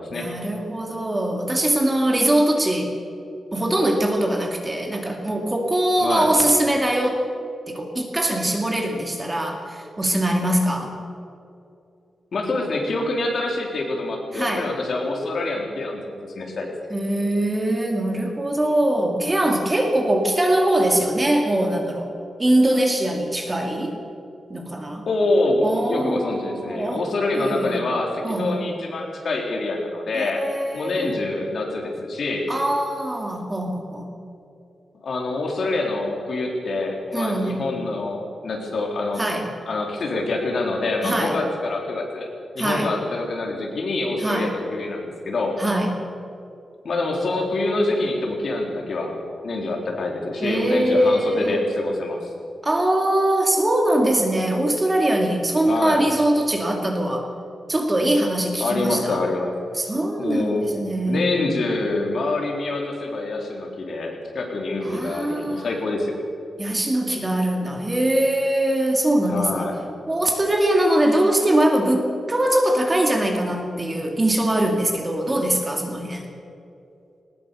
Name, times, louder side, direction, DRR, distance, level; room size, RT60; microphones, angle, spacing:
voice 1, 0.1-2.9 3.5-7.2 7.7-10.9 14.3-14.7 16.9-22.1 22.4-24.0 24.5-25.0 25.6-27.0 27.3-27.8 28.2-28.7 30.1-31.2 32.5-34.1 37.1-37.7 39.2-39.5 41.0-41.4 42.6-42.9 44.2-44.5 45.6-45.9 50.4-51.6 52.6-57.2 57.7-59.2 59.7-61.3 64.8-65.7 66.6-69.7 70.1-76.3, right 1 dB, 15° right, 2 dB, 2.3 m, -22 dB
voice 2, 6.0-6.3 12.3-16.7 25.1-30.4 30.7-32.5 35.0-39.2 39.7-42.3 42.6-45.5 46.8-49.2 49.4-52.3 55.6-56.0 58.6-59.5 60.2-60.7 61.1-66.1 69.3-69.8, left 2 dB, 50° left, 0 dB, 3.8 m, -25 dB
20.0 x 19.5 x 6.9 m, 2.7 s
wide cardioid pair, 165°, 0 cm